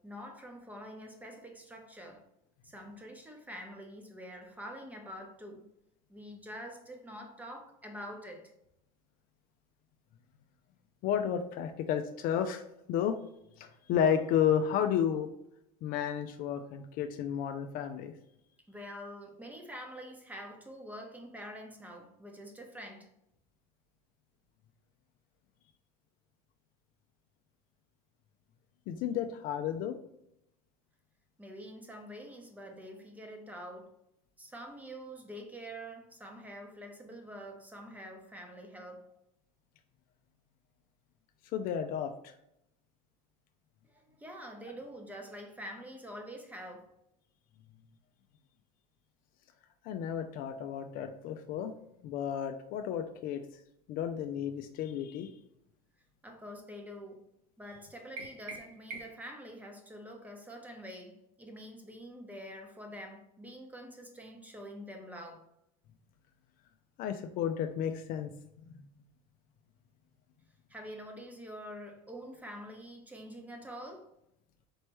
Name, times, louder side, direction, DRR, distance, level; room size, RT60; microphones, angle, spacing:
voice 1, 0.0-2.2 2.6-5.6 6.1-8.5 18.7-23.1 31.4-33.9 34.4-39.1 43.8-46.9 56.2-57.2 57.6-65.5 70.7-74.1, equal, 10° right, 3 dB, 0.8 m, -46 dB
voice 2, 11.0-12.6 12.9-13.2 13.6-15.3 15.8-18.1 28.9-30.0 41.5-42.3 49.8-51.8 52.0-53.4 53.9-55.3 67.0-68.3, left 8 dB, 50° left, 7 dB, 0.4 m, -32 dB
sound 1, 58.2-59.4, right 3 dB, 90° right, 1.2 m, -44 dB
4.3 x 3.3 x 3.0 m, 0.80 s
supercardioid pair, 115°, 19 cm